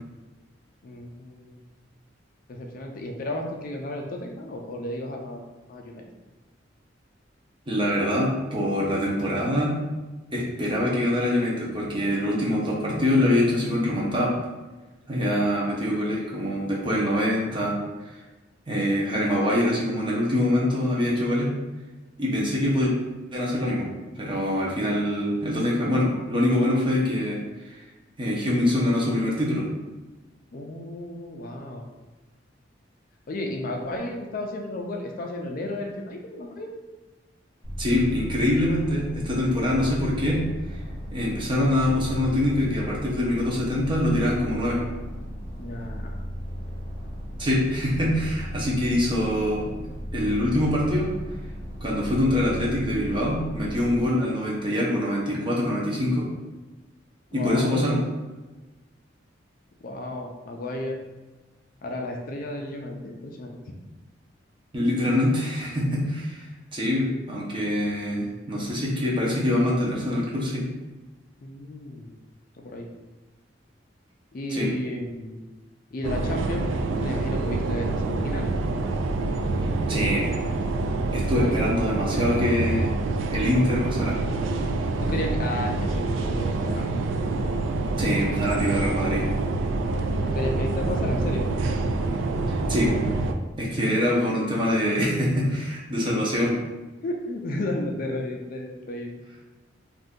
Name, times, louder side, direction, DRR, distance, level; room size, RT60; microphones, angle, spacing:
voice 1, 0.8-1.6 2.5-5.4 5.7-6.0 30.5-31.8 33.3-36.7 45.6-46.2 57.3-57.7 59.8-61.0 61.8-63.5 71.4-72.1 72.6-72.9 74.3-75.4 75.9-76.7 77.0-78.5 81.4-81.6 85.0-86.9 88.2-88.6 90.2-91.5 93.8-93.9 97.0-99.1, left 1 dB, 45° left, 2 dB, 0.4 m, -33 dB
voice 2, 7.7-9.7 10.3-14.3 15.1-17.7 18.7-21.5 22.2-22.9 23.3-23.9 24.2-27.7 28.2-29.7 37.8-40.4 41.1-44.8 47.4-49.6 50.1-51.1 51.8-56.2 57.3-58.0 64.7-66.5 66.7-70.6 74.5-74.7 79.9-80.2 81.1-82.9 83.3-84.2 88.0-89.2 92.7-92.9 93.6-96.5, left 1 dB, 25° right, -4 dB, 0.7 m, -24 dB
sound 1, 37.6-54.1, equal, 60° right, 0.9 m, -35 dB
sound 2, 76.0-93.3, right 2 dB, 80° right, 0.3 m, -26 dB
2.6 x 2.5 x 3.5 m, 1.2 s
head